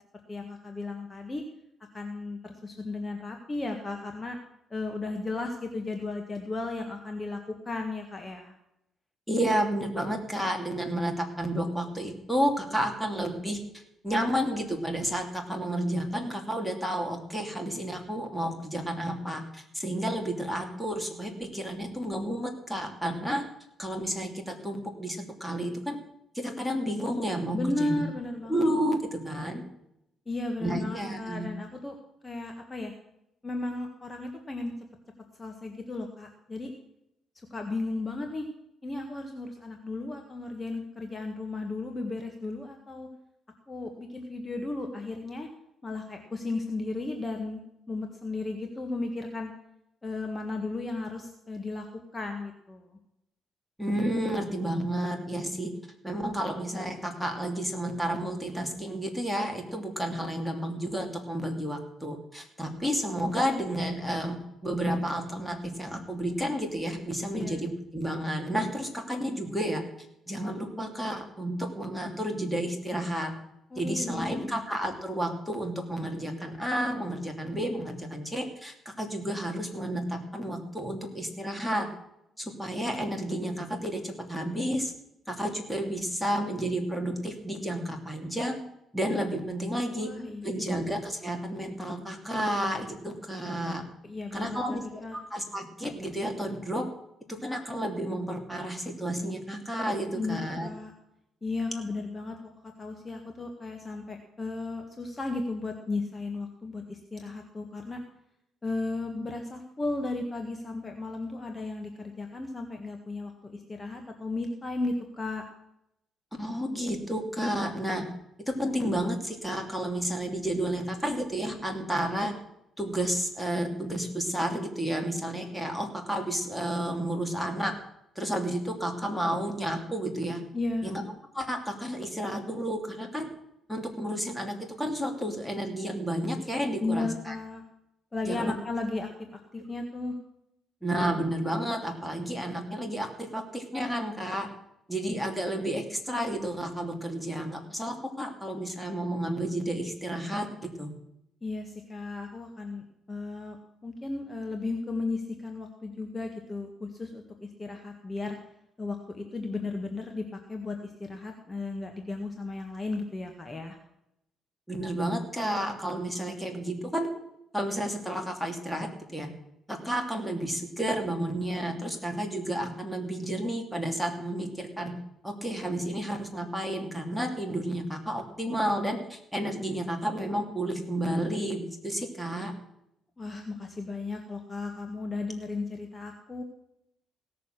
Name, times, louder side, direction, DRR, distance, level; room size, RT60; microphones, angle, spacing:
voice 1, 0.3-1.4 1.9-4.4 4.7-7.4 7.6-8.5 27.5-28.6 30.3-32.0 32.2-32.9 33.4-34.7 35.4-36.7 37.5-38.4 38.8-43.1 43.7-45.5 45.8-47.6 47.9-49.5 50.0-51.8 52.1-52.9 67.3-67.6 73.7-74.6 89.9-90.8 94.0-95.2 100.1-100.9 101.4-102.4 102.8-108.0 108.6-115.4 130.5-130.9 136.8-137.6 138.1-140.1 151.4-153.6 153.8-158.4 158.8-163.8 183.2-186.4, left 3 dB, 25° left, 3 dB, 1.7 m, -35 dB
voice 2, 9.3-23.4 23.8-26.0 26.3-28.0 28.5-29.7 30.6-31.5 53.8-55.7 56.0-69.8 70.3-73.3 73.8-81.9 82.4-84.9 85.3-88.6 88.9-90.1 90.4-93.8 94.3-96.9 97.3-100.7 116.4-118.1 118.4-122.3 122.8-127.7 128.2-130.4 130.8-131.0 131.3-133.3 133.7-137.3 138.2-138.6 140.8-144.5 144.9-150.9 164.7-167.1 167.5-169.3 169.7-174.9 175.2-182.5, right 1 dB, ahead, 3 dB, 2.8 m, -31 dB
17.0 x 6.9 x 6.6 m, 0.82 s
cardioid pair, 90°, 0 cm